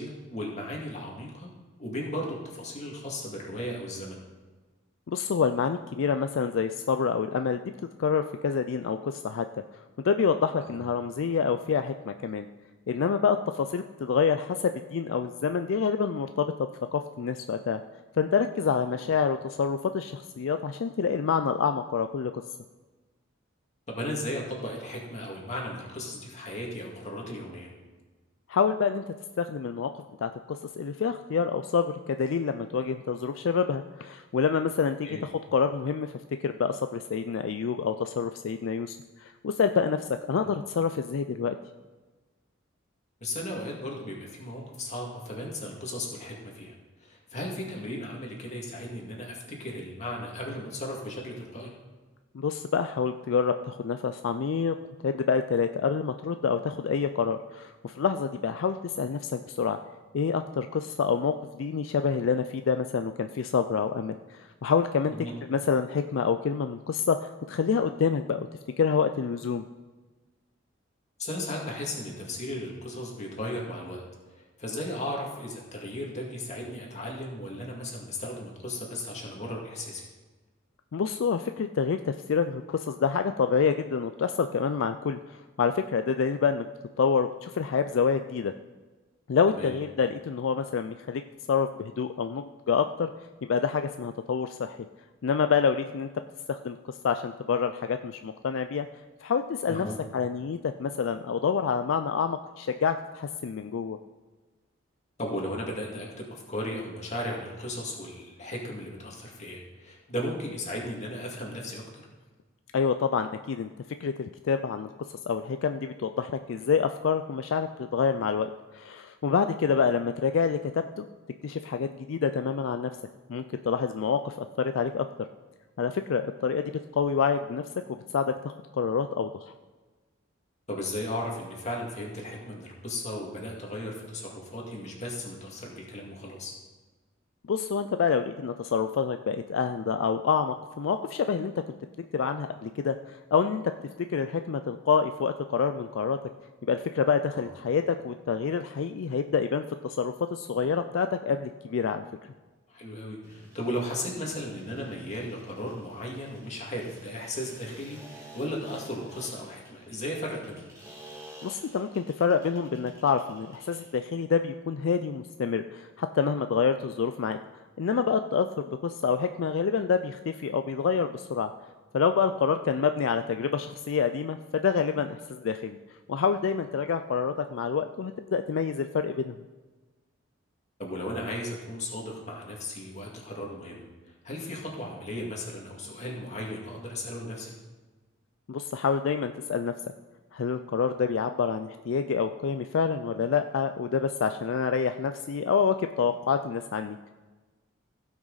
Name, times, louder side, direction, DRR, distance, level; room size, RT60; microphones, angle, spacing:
voice 1, 0.0-1.5 1.8-4.2 23.9-27.7 35.0-35.2 43.2-46.7 47.0-51.7 65.2-65.3 71.2-74.0 74.3-80.0 89.5-89.7 99.7-100.0 105.2-112.0 130.7-136.5 147.3-147.4 152.7-160.6 180.8-183.8 184.2-187.5, left 1 dB, 35° left, -1 dB, 2.1 m, -36 dB
voice 2, 5.1-7.6 8.0-9.5 10.0-12.5 12.9-16.5 16.9-17.8 18.2-22.3 28.5-29.1 29.4-36.1 36.4-41.6 52.3-54.8 55.0-59.8 60.1-65.1 65.4-68.5 68.8-69.6 80.9-85.2 85.6-86.7 87.0-88.5 89.3-91.2 91.5-93.1 93.4-94.8 95.2-96.1 96.5-96.8 97.0-98.9 99.2-99.9 100.1-104.0 112.7-113.7 114.0-114.9 115.3-121.1 121.4-122.9 123.3-125.1 125.8-126.7 127.0-127.6 127.9-129.5 137.5-141.5 142.0-143.6 144.1-146.2 146.7-152.0 161.4-167.4 167.8-171.5 171.9-175.8 176.1-179.3 188.5-189.7 190.3-197.1, left 6 dB, 70° left, 8 dB, 0.4 m, -27 dB
sound 1, 153.2-164.0, right 1 dB, 15° right, 1.7 m, -52 dB
16.0 x 6.1 x 4.0 m, 1.3 s
head